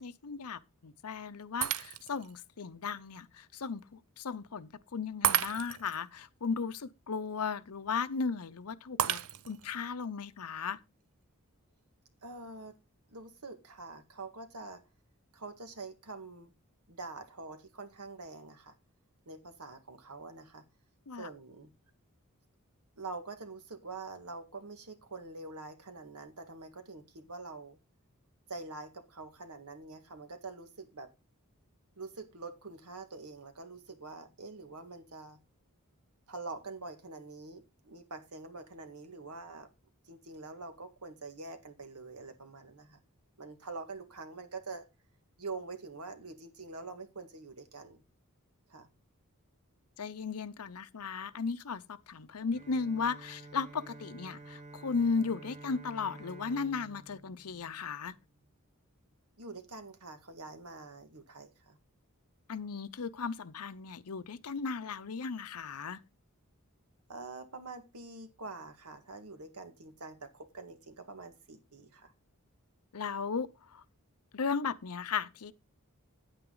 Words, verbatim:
ในคำหยาบของแฟนหรือว่าส่งเสียงดังเนี่ยส่งผส่งผลกับคุณยังไงบ้างอะคะคุณรู้สึกกลัวหรือว่าเหนื่อยหรือว่าถูกลดคุณค่าลงไหมคะเอ่อรู้สึกค่ะ เขาก็จะเขาจะใช้คำด่าทอที่ค่อนข้างแรงอะค่ะในภาษาของเขาอะนะคะ ส่วนค่ะเราก็จะรู้สึกว่าเราก็ไม่ใช่คนเลวร้ายขนาดนั้น แต่ทำไมเขาถึงคิดว่าเราใจร้ายกับเขาขนาดนั้นเงี้ยค่ะมันก็จะรู้สึกแบบรู้สึกลดคุณค่าตัวเองแล้วก็รู้สึกว่าเอ๊ะหรือว่ามันจะทะเลาะกันบ่อยขนาดนี้มีปากเสียงกันบ่อยขนาดนี้หรือว่าจริงๆแล้วเราก็ควรจะแยกกันไปเลยอะไรประมาณนั้นน่ะค่ะมันทะเลาะกันทุกครั้งมันก็จะโยงไปถึงว่าหรือจริงๆแล้วเราไม่ควรจะอยู่ด้วยกันค่ะใจเย็นๆก่อนนะคะอันนี้ขอสอบถามเพิ่มนิดหนึ่งว่าแล้วปกติเนี่ยคุณอยู่ด้วยกันตลอดหรือว่านานๆมาเจอกันทีอะคะ อยู่ด้วยกันค่ะเขาย้ายมาอยู่ไทยค่ะอันนี้คือความสัมพันธ์เนี่ยอยู่ด้วยกันนานแล้วหรือยังอะคะเอ่อประมาณปีกว่าค่ะถ้าอยู่ด้วยกันจริงจังแต่คบกันจริงๆก็ประมาณสี่ปีค่ะแล้วเรื่องแบบเนี้ยค่ะที่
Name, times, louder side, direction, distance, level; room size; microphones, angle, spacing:
voice 1, 0.0-9.2 9.5-10.8 21.1-21.3 50.0-58.2 62.5-66.0 72.9-73.8 74.3-75.5, left 5 dB, 85° left, 0.7 m, -36 dB
Shatter, 1.6-2.3 2.9-3.0 5.2-6.0 9.0-9.7, right 10 dB, 70° right, 0.6 m, -32 dB
voice 2, 12.2-12.8 13.1-14.8 15.3-16.5 16.9-18.8 19.3-20.6 21.2-21.7 23.0-27.8 28.5-31.1 32.0-35.4 36.3-39.7 40.1-43.0 43.4-44.9 45.4-48.0 48.7-48.9 59.4-61.8 67.1-72.1, right 3 dB, 90° right, 1.9 m, -45 dB
Bowed string instrument, 52.5-58.4, right 2 dB, 30° right, 1.6 m, -51 dB
9.7 x 9.0 x 3.9 m
head